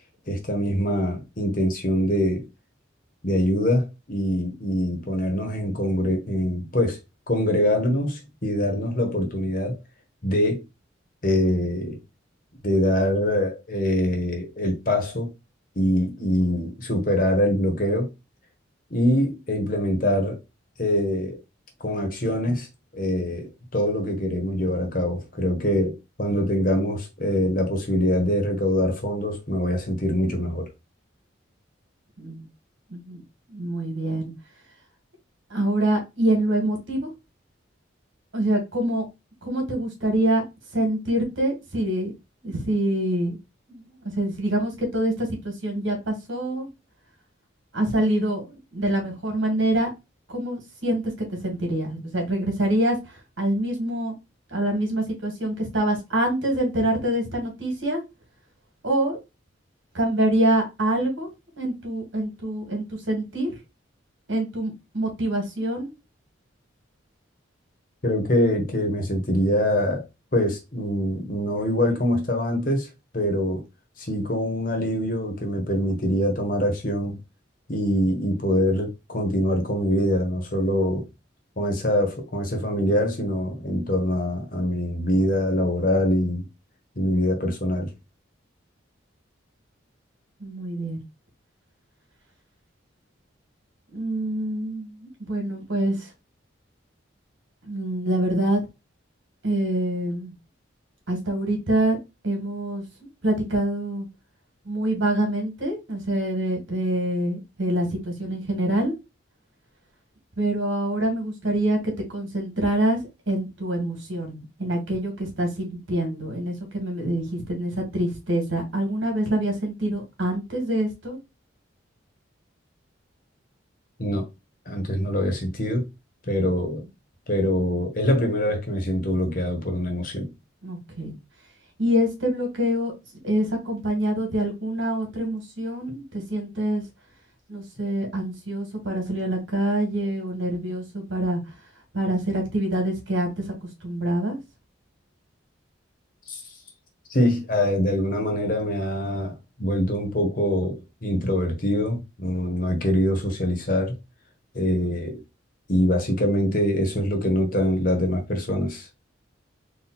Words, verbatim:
esta misma intención de, de ayuda y, y ponernos en, congre- en, pues, congregarnos y darnos la oportunidad de, eh, de dar eh, el paso y, y superar el bloqueo y, e implementar eh, con acciones eh, todo lo que queremos llevar a cabo. Creo que cuando tengamos eh, la posibilidad de recaudar fondos, me voy a sentir mucho mejor. Mm, ujú. Muy bien. Ahora, ¿y en lo emotivo? O sea, ¿cómo, cómo te gustaría sentirte si, si, o sea, si digamos que toda esta situación ya pasó, ha salido de la mejor manera? ¿Cómo sientes que te sentirías? O sea, ¿regresarías al mismo, a la misma situación que estabas antes de enterarte de esta noticia? ¿O cambiaría algo en tu, en tu, en tu sentir, en tu motivación? Creo que, que me sentiría, pues, mm, no igual como estaba antes, pero sí con un alivio que me permitiría tomar acción y, y poder continuar con mi vida, no solo con esa, con ese familiar, sino en torno a, a mi vida laboral y, y mi vida personal. Muy bien. Mm, bueno, pues mm, la verdad, eh, hasta ahorita hemos platicado muy vagamente, o sea, de, de- de la situación en general, pero ahora me gustaría que te concentraras en tu emoción, en aquello que estás sintiendo, en eso que me me dijiste, en esa tristeza. ¿Alguna vez la habías sentido antes de esto? No, antes no lo había sentido, pero, pero es la primera vez que me siento bloqueado por una emoción. Ok. ¿Y este bloqueo es acompañado de alguna otra emoción? ¿Te sientes, no sé, ansioso para salir a la calle o nervioso para, para hacer actividades que antes acostumbrabas? Sí, eh, de alguna manera me ha vuelto un poco introvertido, no, no he querido socializar eh, y básicamente eso es lo que notan las demás personas.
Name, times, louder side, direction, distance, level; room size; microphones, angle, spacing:
voice 1, 0.3-2.5 3.2-7.0 7.3-9.8 10.2-10.6 11.2-12.0 12.6-15.3 15.7-18.1 18.9-20.4 20.8-21.4 21.8-22.7 22.9-30.7 68.0-70.0 70.3-72.9 73.1-73.6 74.0-77.2 77.7-81.0 81.6-86.5 87.0-87.9 124.0-124.3 124.7-125.8 126.3-126.8 127.3-130.3 146.3-146.4 147.1-153.9 154.5-155.2 155.7-158.9, equal, 45° left, 1.2 m, -24 dB
voice 2, 32.9-33.2 33.5-34.3 35.5-37.1 38.3-39.0 39.4-40.4 40.7-42.1 42.4-43.4 43.7-43.8 44.1-46.7 47.7-49.9 50.3-53.0 53.4-54.1 54.5-58.0 58.8-59.2 59.9-61.3 61.6-63.5 64.3-65.9 90.4-91.0 93.9-96.1 97.6-98.6 99.4-100.3 101.1-102.0 102.2-104.1 104.7-108.9 110.4-113.0 113.3-121.2 130.6-131.1 131.8-132.9 133.2-136.8 137.5-141.4 141.9-143.5 143.8-144.4, right 1 dB, 70° right, 2.3 m, -25 dB
4.1 x 2.6 x 4.2 m
head